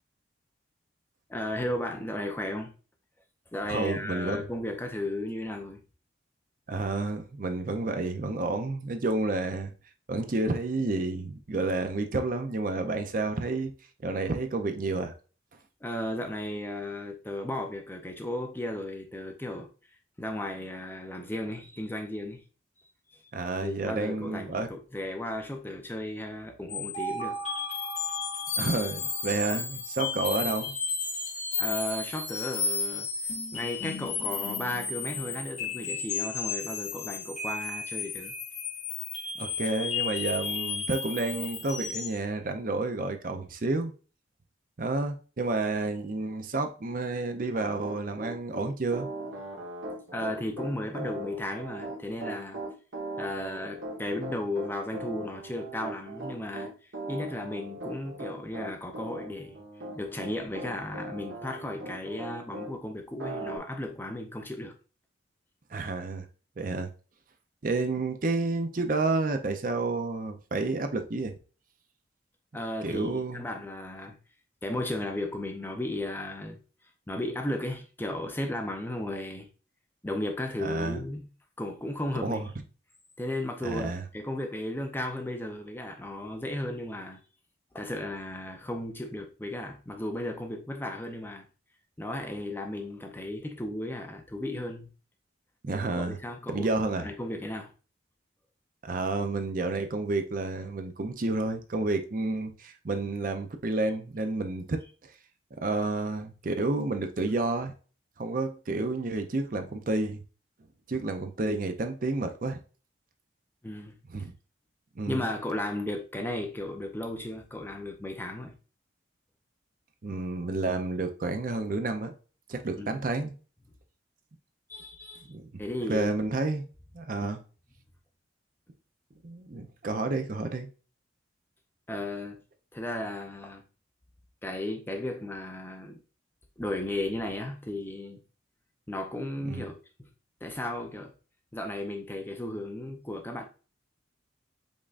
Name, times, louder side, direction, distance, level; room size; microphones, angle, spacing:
voice 1, 1.3-2.7 3.5-5.8 15.8-19.7 20.2-22.4 23.6-27.4 31.6-38.3 50.1-52.6 53.2-56.7 57.1-59.6 60.0-64.7 72.5-74.2 74.6-76.6 77.1-79.5 80.0-81.3 81.6-82.6 83.2-87.2 87.7-91.5 92.0-94.9 96.0-97.7 113.6-114.0 115.1-118.5 122.8-123.0 124.7-125.3 125.6-126.1 127.2-127.3 131.9-132.4 132.7-133.6 134.4-136.0 136.6-138.2 138.9-140.1 140.4-141.1 141.5-143.4, left 1 dB, 10° left, 0.5 m, -35 dB
voice 2, 3.7-4.4 6.7-9.7 10.1-13.7 14.0-15.1 23.3-24.7 28.6-30.7 39.4-43.9 44.8-49.1 65.7-66.3 66.6-66.9 67.6-71.3 72.8-73.5 80.6-81.0 82.2-82.4 83.6-84.0 95.6-96.2 96.5-97.1 98.8-104.8 105.6-107.7 108.2-110.2 110.9-112.6 114.1-114.3 115.0-115.3 120.0-122.1 122.5-123.3 125.3-125.4 125.9-126.7 126.9-127.4 129.2-130.7 139.4-139.6, right 3 dB, 45° right, 0.5 m, -30 dB
sound 1, 26.7-42.2, left 5 dB, 35° left, 0.8 m, -33 dB
Piano, 47.5-62.7 63.2-63.6, right 2 dB, 75° right, 1.3 m, -39 dB
5.3 x 3.7 x 2.4 m
head